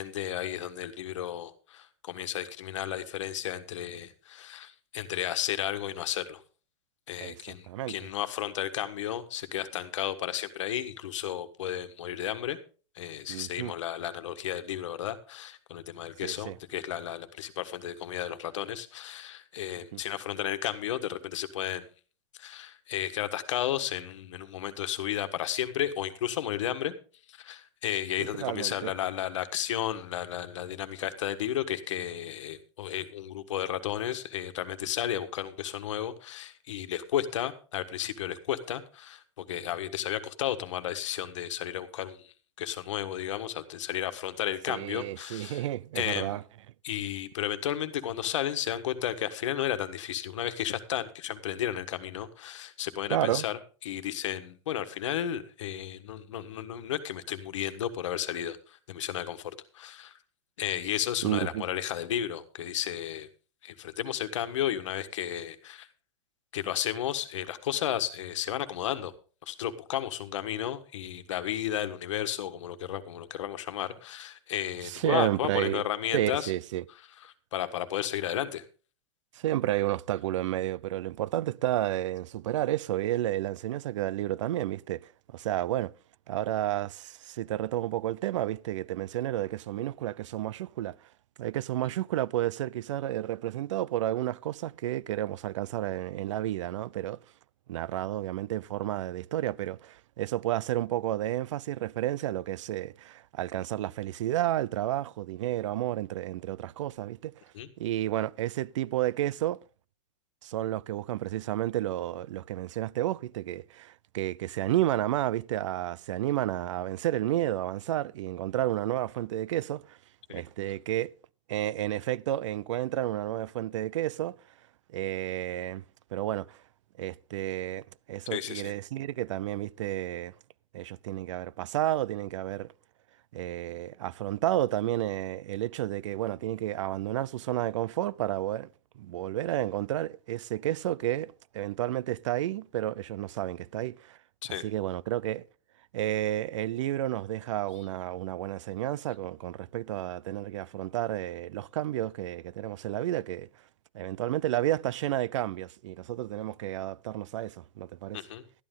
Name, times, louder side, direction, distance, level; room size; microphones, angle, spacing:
voice 1, 0.0-6.4 7.1-12.6 12.9-21.9 22.4-26.9 27.3-45.7 45.9-46.4 46.8-60.1 60.6-63.3 63.6-65.9 66.5-69.1 69.5-76.5 77.2-78.6 107.5-107.7 120.3-120.4 128.3-128.7 144.4-144.6 158.1-158.4, left 11 dB, 85° left, 1.5 m, -33 dB
voice 2, 13.3-13.7 16.2-16.6 19.9-20.0 28.2-28.9 44.7-46.4 53.1-53.5 61.2-61.7 74.8-75.8 76.1-76.8 79.3-85.9 86.3-91.0 91.4-97.2 97.7-107.3 107.8-109.6 110.4-120.0 120.3-121.1 121.5-124.4 124.9-125.8 126.1-126.6 127.0-130.3 130.7-132.7 133.3-138.7 139.0-144.2 144.6-145.4 145.9-153.5 153.9-158.2, right 13 dB, 85° right, 0.5 m, -31 dB
12.5 x 11.5 x 3.8 m
supercardioid pair, 170°, 15 cm